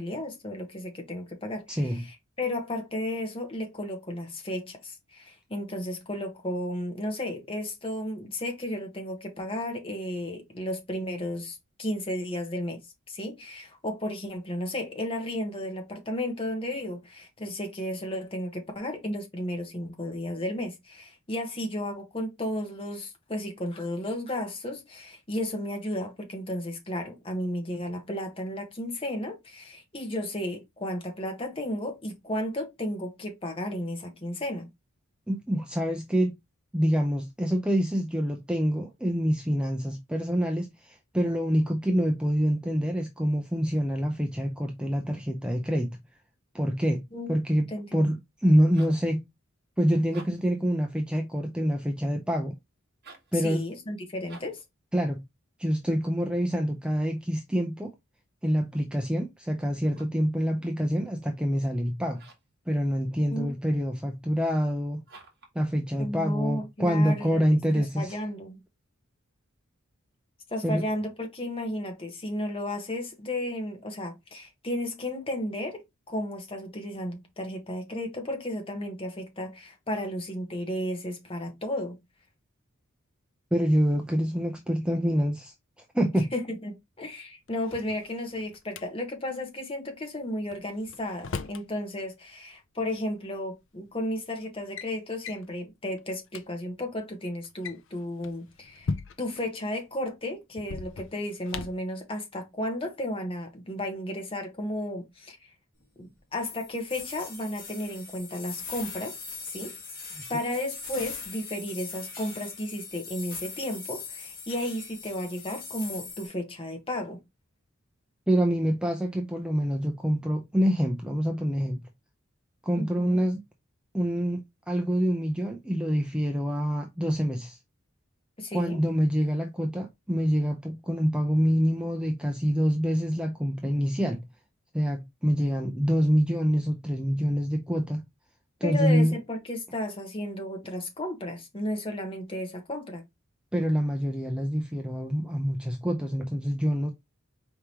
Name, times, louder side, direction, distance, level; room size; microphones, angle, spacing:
voice 1, 0.0-2.0 2.4-12.8 13.1-34.7 47.1-47.3 47.7-48.1 53.3-54.6 63.3-63.5 66.0-67.4 67.7-68.6 70.5-82.0 86.3-105.4 106.0-109.2 109.4-109.8 110.3-117.2 122.8-123.2 128.4-128.8 138.6-143.0, left 1 dB, 25° left, 1.2 m, -33 dB
voice 2, 1.7-2.1 35.3-36.4 36.7-46.0 46.5-47.0 47.3-49.2 49.8-52.6 53.3-53.7 54.9-55.2 55.6-57.9 58.4-62.2 62.7-65.0 65.5-68.2 70.6-70.8 83.5-85.5 85.9-86.3 110.1-110.2 118.3-121.9 122.6-123.4 123.9-127.6 128.5-134.2 134.7-138.0 138.6-139.2 143.5-146.9, equal, 5° right, 0.5 m, -26 dB
Hyacinthe jean pants zipper edited, 48.5-49.1 50.0-50.6 52.9-53.4 54.2-54.7 59.7-60.3 62.1-62.6 65.0-65.6, right 3 dB, 50° right, 1.5 m, -51 dB
Drawer open or close, 87.5-88.8 90.5-91.7 93.0-93.1 93.9-94.1 94.5-94.9 95.2-95.5 96.0-96.1 96.3-96.4 97.4-99.4 100.6-101.9, left 4 dB, 60° left, 0.5 m, -38 dB
sound 1, 106.4-116.3, left 5 dB, 45° left, 2.2 m, -41 dB
4.6 x 3.4 x 2.8 m
head